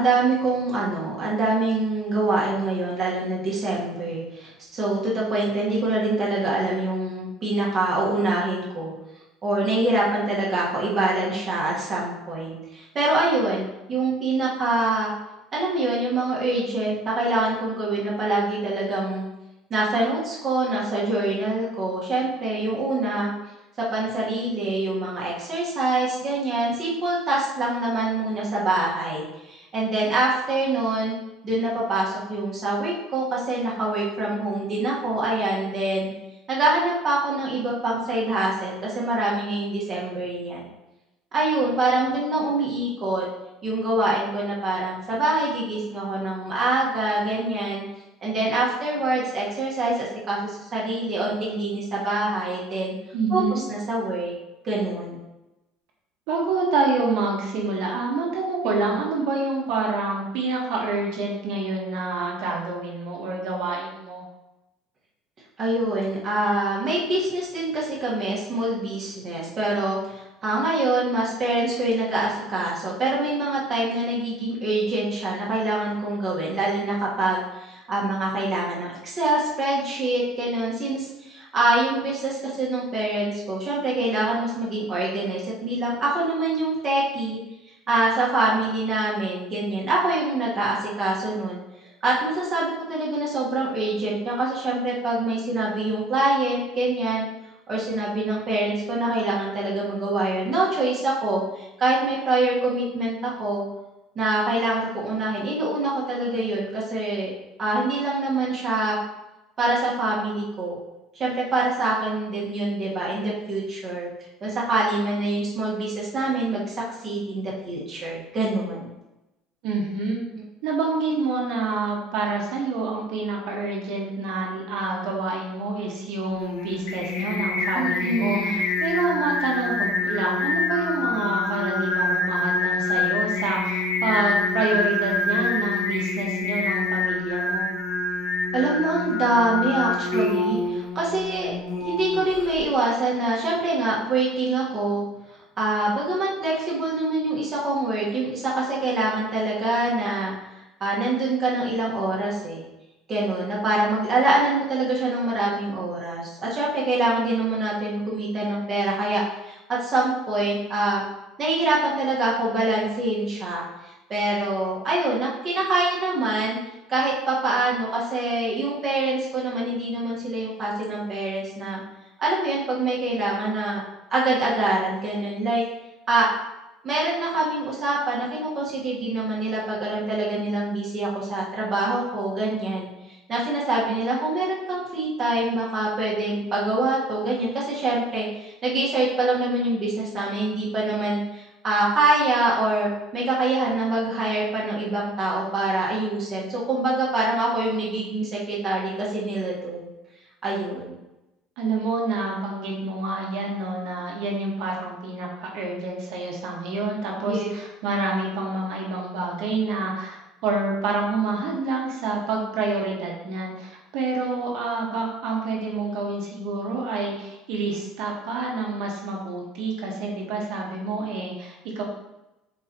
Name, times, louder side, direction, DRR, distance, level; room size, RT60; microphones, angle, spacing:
voice 1, 0.0-8.9 9.4-15.1 15.5-19.3 19.7-23.3 23.8-31.1 31.4-36.1 36.5-40.6 41.3-43.3 43.6-47.8 48.2-52.9 53.3-53.4 53.7-54.3 54.6-55.2 58.9-59.0 65.6-87.4 87.9-91.6 92.0-97.3 97.7-103.6 104.1-107.3 107.6-109.0 109.6-110.8 111.1-114.1 114.4-116.7 117.0-118.9 127.7-128.5 138.5-141.5 141.8-145.0 145.6-150.3 150.8-152.6 153.1-161.0 161.4-166.6 166.9-171.8 172.2-173.8 174.1-175.6 176.1-176.3 176.8-182.9 183.3-199.9 200.4-200.9 207.3-207.5, right 2 dB, 25° right, -5 dB, 1.7 m, -25 dB
voice 2, 53.1-53.6 56.3-64.2 119.6-120.2 120.6-137.6 201.6-221.8, right 3 dB, 65° right, -1 dB, 1.6 m, -27 dB
Singing, 126.4-142.6, left 3 dB, 65° left, 1.4 m, -26 dB
7.9 x 4.7 x 3.1 m, 0.96 s
cardioid pair, 180°, 0 cm